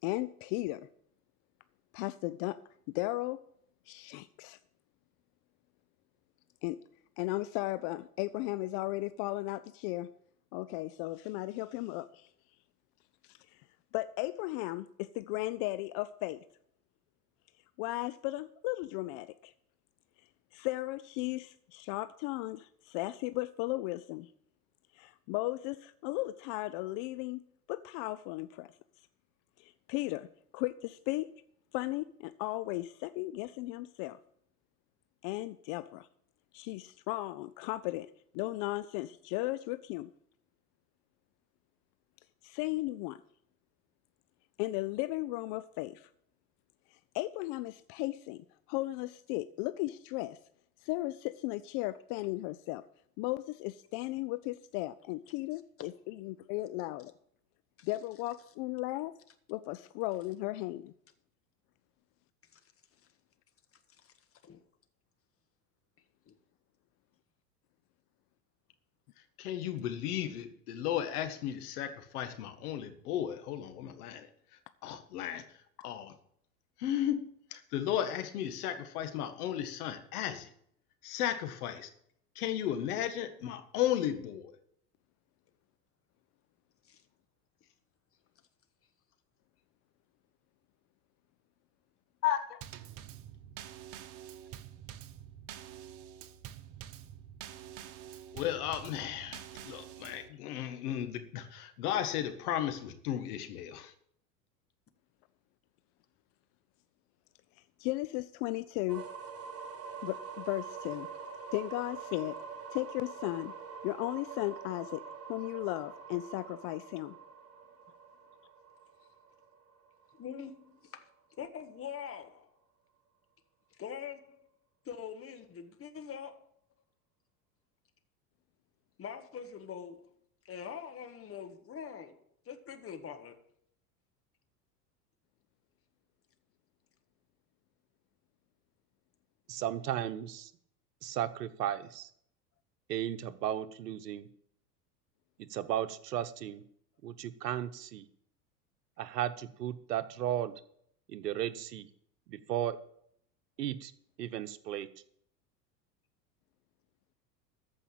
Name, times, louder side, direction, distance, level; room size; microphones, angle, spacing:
voice 1, 0.0-0.9 1.9-2.6 2.9-3.4 3.9-4.6 6.6-6.8 7.2-10.1 10.5-12.3 13.2-13.6 13.9-16.4 17.8-19.5 20.5-24.3 24.9-27.4 27.7-28.7 29.6-30.3 30.5-31.4 31.7-34.2 35.2-36.1 36.5-40.1 42.4-43.2 44.6-46.1 46.9-50.4 50.8-52.8 53.2-57.1 57.8-59.1 59.5-60.9 107.8-109.1 110.0-111.1 111.5-112.4 112.7-113.5 113.8-115.0 115.3-117.1, left 18 dB, 45° left, 0.6 m, -36 dB
voice 2, 69.4-74.3 74.8-75.4 75.8-76.1 76.8-80.5 81.0-81.9 82.3-84.5 92.2-92.6 98.3-103.9, left 11 dB, 65° left, 1.8 m, -35 dB
Drum kit / Snare drum / Bass drum, 92.6-100.3, right 10 dB, 50° right, 1.3 m, -47 dB
sound 1, 108.9-120.7, right 6 dB, 30° right, 1.9 m, -46 dB
voice 3, 120.2-121.1 121.4-122.5 123.8-124.5 124.8-126.4 129.0-130.1 130.4-133.4, left 8 dB, 30° left, 1.5 m, -44 dB
voice 4, 139.5-140.5 141.0-142.1 142.9-144.3 145.4-146.6 147.0-148.0 149.0-150.5 151.1-151.9 152.3-152.8 153.6-153.9 154.2-154.9, right 11 dB, 75° right, 1.1 m, -35 dB
14.0 x 5.5 x 8.7 m
hypercardioid pair, 85°, 49 cm